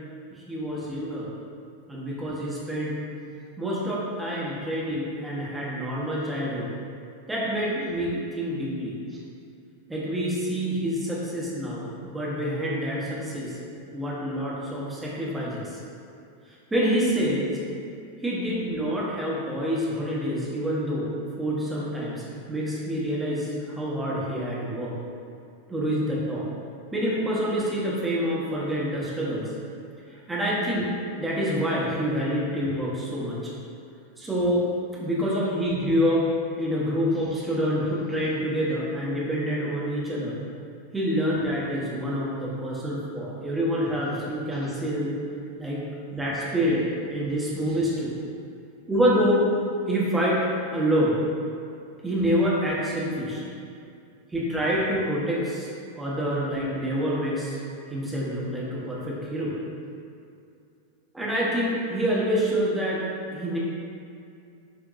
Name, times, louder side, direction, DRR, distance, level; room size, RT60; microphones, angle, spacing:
voice 1, 0.3-1.3 1.9-3.0 3.6-6.7 7.3-9.0 9.9-13.5 13.9-15.8 16.7-17.5 18.2-21.1 21.4-24.9 25.7-26.5 26.9-29.5 30.3-33.5 34.2-34.7 34.9-36.2 36.6-40.4 40.9-45.1 45.6-45.8 46.1-48.1 48.9-49.4 49.9-50.4 50.7-51.2 52.0-53.4 54.3-55.7 56.0-57.6 57.9-59.6 61.1-63.0 63.3-63.6, equal, 10° right, -6 dB, 0.9 m, -27 dB
6.3 x 2.8 x 2.4 m, 2.4 s
figure-of-eight pair, 90°, 0 cm